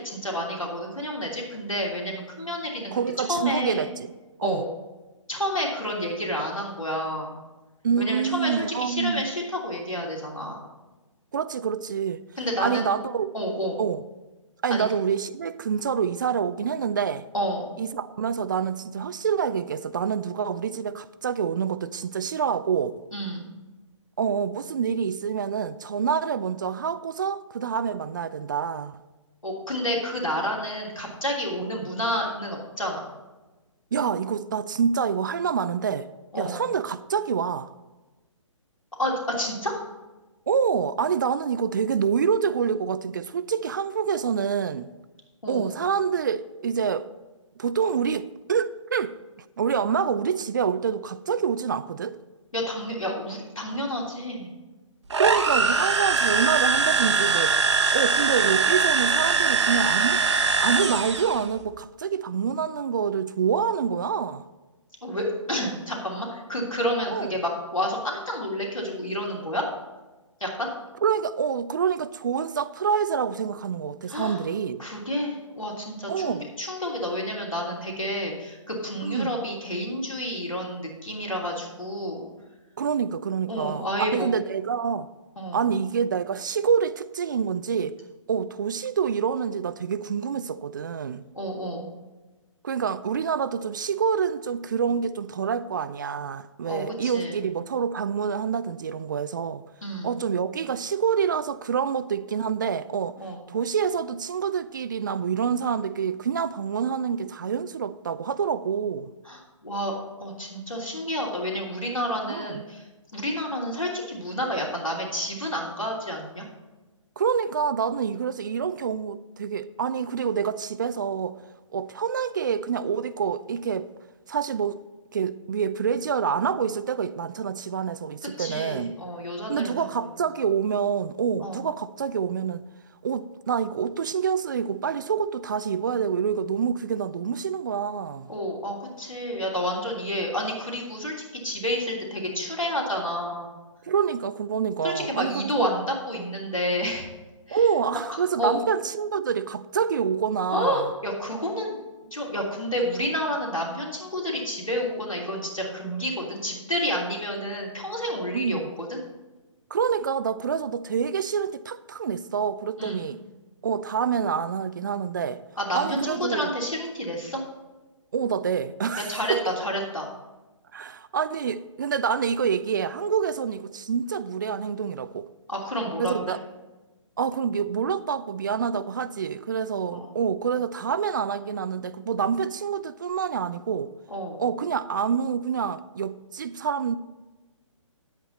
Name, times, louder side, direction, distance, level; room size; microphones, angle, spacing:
voice 1, 0.0-2.9 3.2-3.9 4.4-4.7 5.3-7.4 8.0-10.6 12.4-12.9 13.3-13.8 14.7-14.9 17.3-17.7 23.1-23.4 29.4-33.1 36.3-36.6 39.0-39.8 45.4-45.7 52.5-54.5 65.0-69.7 70.4-70.7 74.1-74.4 74.8-82.3 83.5-84.3 85.4-85.7 91.3-91.9 96.6-97.4 99.8-100.2 103.2-103.4 109.2-112.8 113.1-116.5 128.4-130.1 131.4-131.6 138.3-143.5 144.8-147.1 147.5-147.6 148.1-148.5 150.5-151.8 152.1-159.0 162.8-163.0 165.6-167.4 169.0-170.1 175.5-176.1 179.9-180.1 184.1-184.4, equal, 85° left, 3.0 m, -30 dB
voice 2, 2.9-4.1 4.4-4.6 7.8-9.3 11.3-12.2 12.6-13.3 13.8-14.0 14.6-17.3 17.8-22.9 24.2-29.0 31.7-31.8 33.9-36.1 36.4-37.7 40.5-44.9 45.5-47.1 47.6-49.1 49.6-52.2 55.2-57.6 57.9-60.2 60.6-64.4 67.1-67.3 71.0-74.8 76.1-76.5 79.0-79.4 82.8-85.1 85.5-88.0 88.3-91.2 92.6-99.6 100.0-103.2 103.5-109.1 112.3-112.6 117.2-121.4 121.7-123.9 124.3-124.8 125.1-129.0 129.5-132.6 133.0-138.3 143.9-145.8 147.5-150.9 158.3-158.6 159.7-163.2 163.6-165.4 165.7-166.5 168.1-169.4 170.7-175.3 176.0-176.4 177.2-183.9 184.4-187.0, right 7 dB, 35° right, 0.4 m, -27 dB
sound 1, 55.1-61.4, right 4 dB, 60° right, 0.9 m, -22 dB
9.7 x 8.1 x 4.2 m
figure-of-eight pair, 135°, 17 cm